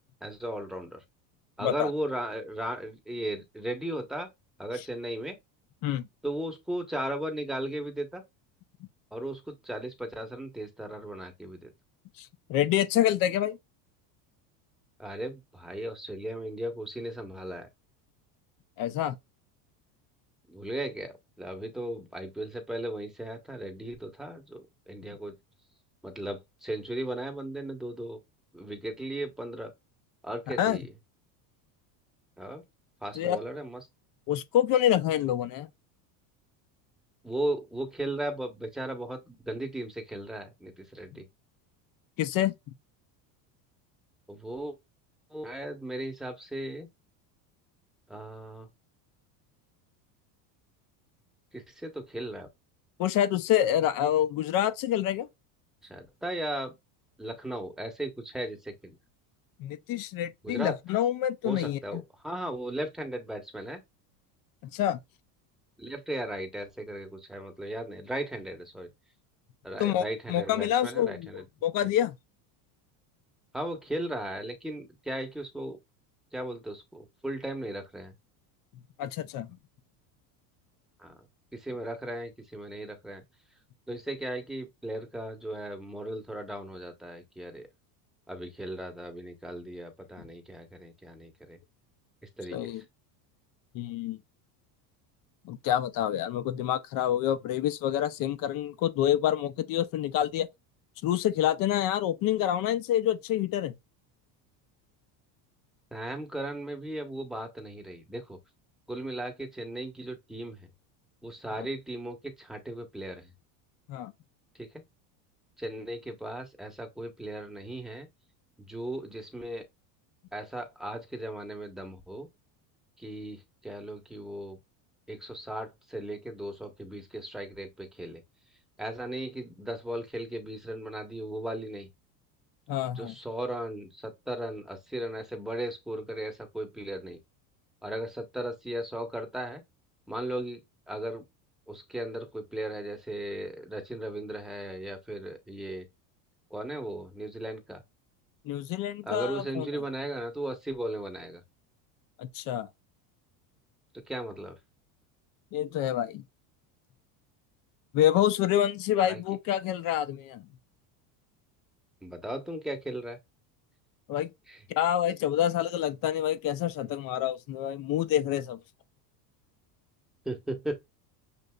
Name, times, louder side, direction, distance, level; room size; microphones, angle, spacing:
voice 1, 0.2-1.0 1.6-4.3 4.6-5.4 6.2-8.2 9.1-11.7 15.0-17.7 20.5-25.4 26.0-28.2 28.5-29.7 30.2-30.9 32.4-32.6 33.0-33.8 37.2-41.2 44.3-44.7 45.3-46.9 48.1-48.7 51.5-52.5 55.8-56.7 57.2-58.9 60.4-60.8 61.4-63.8 65.8-68.9 69.6-71.4 71.8-71.9 73.5-75.8 76.3-78.1 81.0-81.2 81.5-83.2 83.9-87.7 88.3-91.6 92.4-92.7 105.9-108.4 108.9-110.7 111.2-113.3 114.6-114.7 115.6-118.1 118.6-119.6 120.3-122.3 123.0-124.6 125.1-128.2 128.8-131.9 133.0-137.2 137.8-139.6 140.1-140.6 140.9-141.2 141.7-145.8 146.5-147.8 149.1-151.4 154.1-154.6 159.0-159.2 162.0-163.2 164.5-164.6 170.2-170.7, right 1 dB, ahead, 1.1 m, -36 dB
voice 2, 12.2-13.6 18.8-19.2 30.6-30.8 33.1-33.4 34.3-35.7 42.2-42.7 53.0-55.3 59.6-62.0 64.7-65.0 69.8-72.1 79.0-79.5 92.5-92.8 93.7-94.2 95.4-100.5 101.0-103.7 113.9-114.1 132.7-133.1 148.5-149.7 152.2-152.7 155.5-156.2 157.9-160.5 164.1-164.3 164.8-168.6, left 11 dB, 45° left, 0.7 m, -27 dB
6.6 x 2.8 x 2.3 m
supercardioid pair, 130°, 48 cm